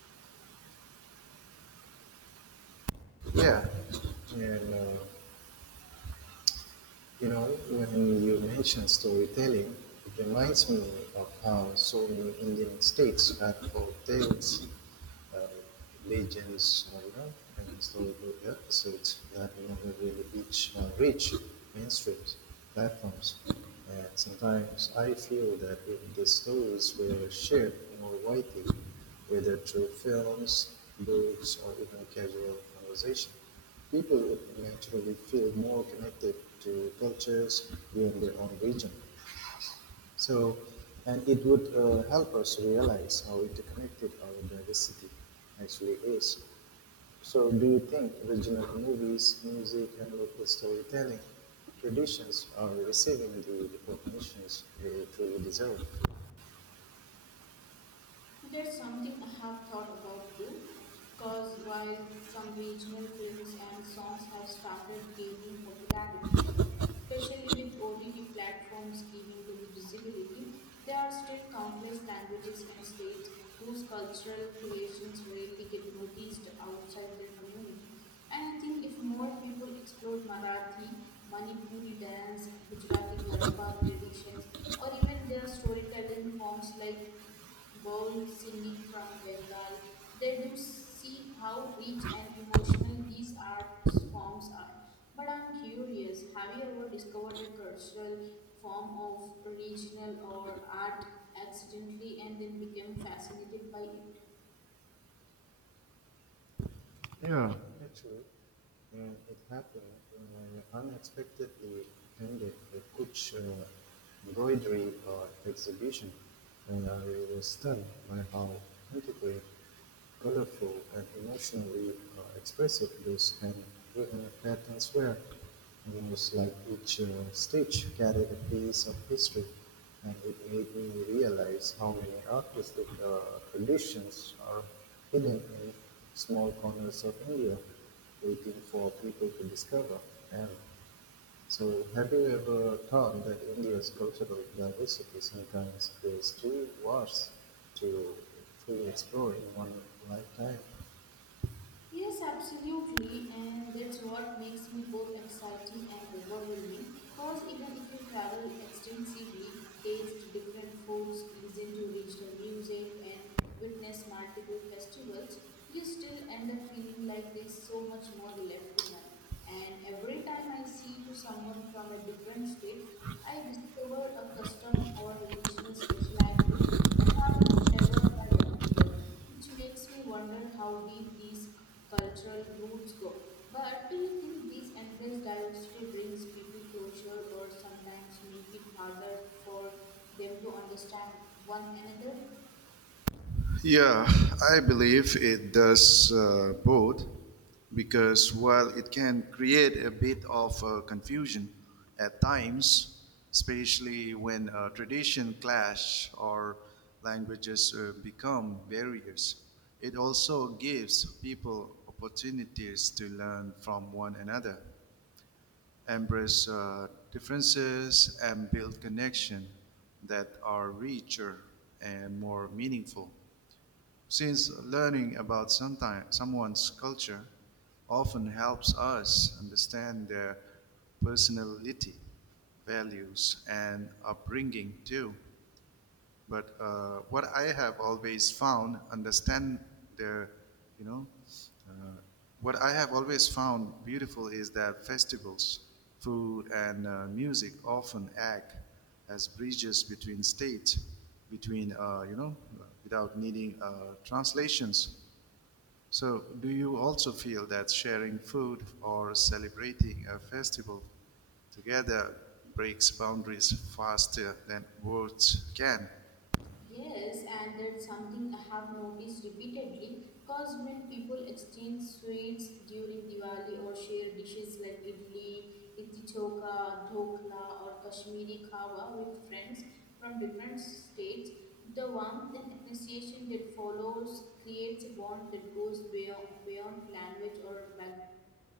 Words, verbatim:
Yeah, and uh, you know, when you mention storytelling, it reminds me of how so many Indian states have folk tales, uh, legends, uh, you know, and historical episodes that never really reach, uh, reach mainstream platforms. And sometimes I feel that if the stories were shared more widely, whether through films, books, or even casual conversation, people would naturally feel more connected to cultures beyond their own region. So, and it would uh, help us realize how interconnected our diversity actually is. So, do you think regional movies, music, and local storytelling traditions are receiving the recognitions they truly deserve? That's something I have thought about too. Because while some regional films and songs have started gaining popularity, especially with O T T platforms giving them visibility, there are still countless languages and states whose cultural creations rarely get noticed outside their community. And I think if more people explored Marathi, Manipuri dance, Gujarati Garba traditions, or even their storytelling forms like bowl singing from Bengal, they do see how rich and emotional these art forms are. But I'm curious, have you ever discovered a cultural form of regional or art accidentally and then became fascinated by it? Yeah, actually, and it happened when I unexpectedly attended a Kutch uh, embroidery art exhibition, and I was stunned by how intricate, colorful, and emotionally uh, expressive those handwritten patterns were. It was like each uh, stitch carried a piece of history, and it made me realize how many artistic uh, traditions are hidden in small corners of India, waiting for people to discover. And so, have you ever thought that India's cultural diversity sometimes feels too vast to fully explore in one lifetime? Yes, absolutely, and that's what makes me both exciting and overwhelming. Because even if you travel extensively, taste different foods, listen to regional music, and witness multiple festivals, you still end up feeling like there's so much more left to learn. And every time I see to someone from a different state, I discover a custom or regional specialty that I would never have explored, which makes me wonder how deep these cultural roots go. But do you think this endless diversity brings people closer or sometimes make it harder for them to understand one another? Yeah, I believe it does uh, both because while it can create a bit of uh, confusion at times, especially when uh, tradition clash or languages uh, become barriers, it also gives people opportunities to learn from one another, embrace uh, differences, and build connection that are richer and more meaningful. Since learning about sometime, someone's culture often helps us understand their personality, values, and upbringing too. But uh, what I have always found understand the, you know, uh, what I have always found beautiful is that festivals, food, and uh, music often act as bridges between states, between uh, you know, without needing uh, translations. So, do you also feel that sharing food or celebrating a festival together breaks boundaries faster than words can? Yes, and that's something I have noticed repeatedly because when people exchange sweets during Diwali or share dishes like idli, litti choka, dhokla, or Kashmiri khawa with friends from different states, the warmth and appreciation that follows creates a bond that goes beyond, beyond language or background.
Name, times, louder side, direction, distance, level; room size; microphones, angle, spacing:
voice 1, 3.2-5.1 6.5-6.6 7.2-9.8 10.2-14.7 15.3-15.6 16.0-21.4 21.7-22.3 22.8-23.5 23.9-28.7 29.3-30.7 31.0-33.3 33.9-36.3 36.6-37.7 37.9-38.9 39.3-39.8 40.2-40.6 41.1-44.9 45.6-46.4 47.2-51.2 51.8-55.8 66.3-67.6 82.9-83.0 83.3-83.5 83.8-83.9 84.5-84.8 92.0-92.2 92.7-92.8 93.9-94.0 97.3-97.5 103.0-103.1 106.6-106.7 107.2-107.6 108.0-108.2 108.9-109.2 109.5-111.0 111.4-111.8 112.2-112.5 113.0-113.7 114.2-116.1 116.7-118.6 118.9-119.4 120.2-123.6 123.9-125.2 125.9-129.5 130.0-134.6 135.1-135.7 136.2-137.6 138.2-140.0 140.3-140.6 141.5-147.3 147.8-148.2 148.7-150.6 168.8-168.9 173.0-173.2 174.7-174.8 175.8-178.0 178.3-178.9 193.3-197.1 197.7-201.5 202.0-202.9 203.3-206.5 207.0-207.9 208.2-209.3 209.8-211.7 212.2-214.6 215.9-216.9 217.2-219.5 220.1-221.4 221.8-223.1 224.1-227.2 227.9-230.3 231.0-231.9 232.7-235.1 236.3-239.6 240.0-240.3 240.8-241.1 241.3-242.0 242.4-245.6 246.0-248.4 249.1-250.8 251.4-252.4 252.9-254.9 255.9-260.8 261.7-262.1 262.6-265.9, right 6 dB, 90° right, 0.6 m, -31 dB
voice 2, 58.4-60.7 61.2-66.4 67.1-73.3 73.6-77.8 78.3-84.5 84.7-87.0 87.7-98.3 98.6-101.1 101.3-104.0 151.9-163.3 163.6-165.4 165.7-169.1 169.4-172.8 173.2-176.4 177.2-177.3 177.7-178.4 178.8-178.9 179.3-181.5 181.9-192.2 266.7-279.6 280.0-281.3 281.6-287.9, left 1 dB, 20° left, 3.1 m, -42 dB
21.0 x 16.5 x 8.9 m
head